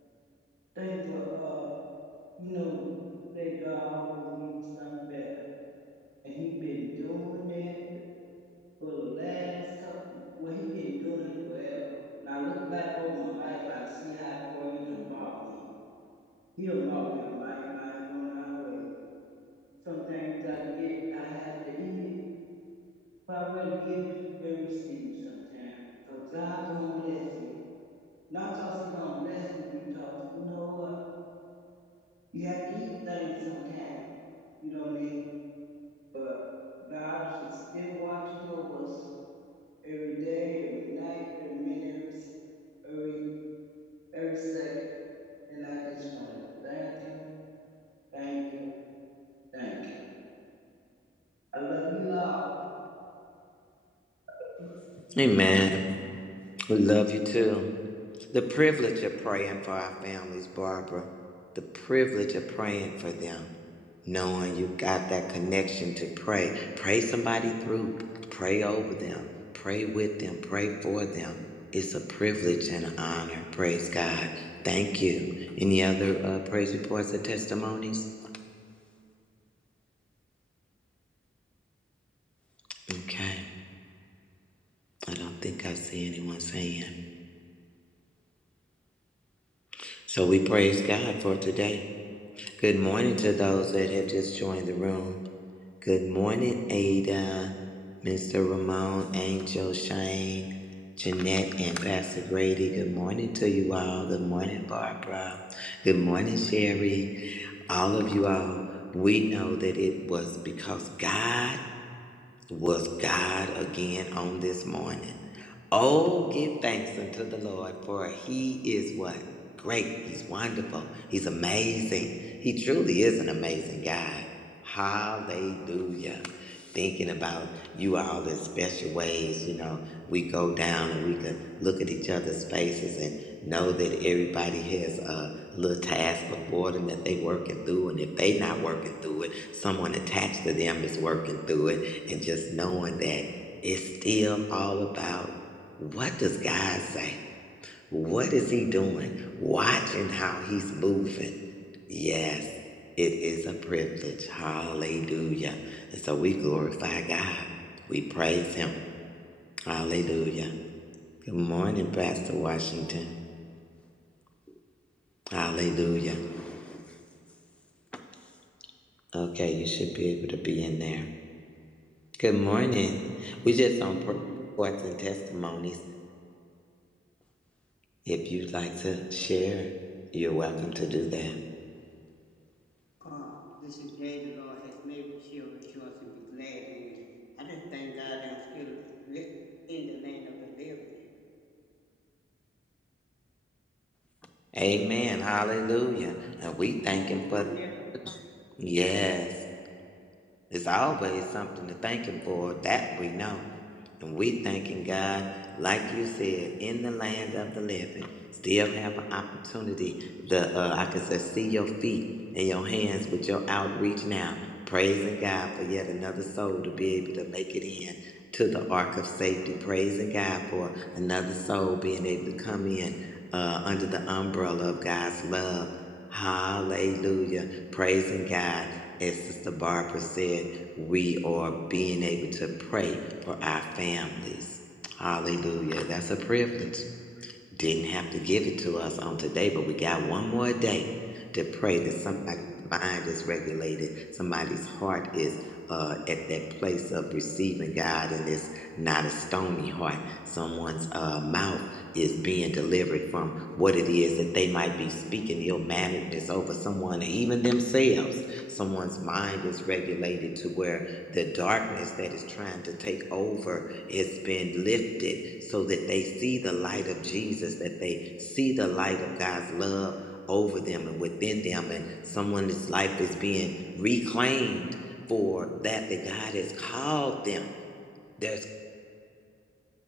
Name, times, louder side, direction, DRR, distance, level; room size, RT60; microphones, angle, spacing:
voice 1, 0.7-1.7 2.4-2.9 3.3-5.3 6.2-8.0 8.8-12.0 12.2-15.6 16.6-18.9 19.8-22.1 23.3-25.8 26.1-27.5 28.3-30.9 32.3-34.0 34.6-35.2 36.1-36.4 36.8-39.0 39.8-42.2 42.8-43.2 44.1-44.9 45.5-47.3 48.1-48.7 49.5-50.0 51.5-52.5 54.6-54.7, equal, 65° right, -6 dB, 1.2 m, -36 dB
voice 2, 55.1-55.8 56.7-57.7 58.3-61.1 61.6-63.5 64.1-67.9 68.3-69.3 69.5-71.4 71.7-78.0 82.9-83.5 85.0-86.9 89.7-91.8 92.4-95.2 95.8-97.5 98.0-100.5 101.0-108.6 108.9-111.6 112.5-119.2 119.6-124.2 124.6-143.2 143.6-145.3 145.8-147.2 147.6-151.3 151.9-152.5 153.0-157.5 157.9-158.7 159.6-160.5 161.3-163.1 165.3-166.8 169.1-171.1 172.2-174.0 174.6-175.8 178.1-179.7 180.1-181.4 194.5-197.4 198.1-198.2 198.6-199.3 200.5-203.4 204.0-205.2 205.5-208.1 208.4-212.0 212.3-214.4 214.7-225.7 226.1-228.7 229.0-230.4 230.8-234.6 234.8-236.8 237.2-240.9 241.1-242.4 242.8-245.3 245.7-269.9 270.3-274.7 275.1-277.5 278.2-278.5, left 1 dB, 5° left, 5 dB, 0.3 m, -29 dB
voice 3, 173.9-174.4 183.0-187.0 187.4-189.3 189.7-191.0 196.9-197.8 241.8-242.6, left 1 dB, 55° left, 1 dB, 0.7 m, -41 dB
7.1 x 6.5 x 3.5 m, 2.5 s
head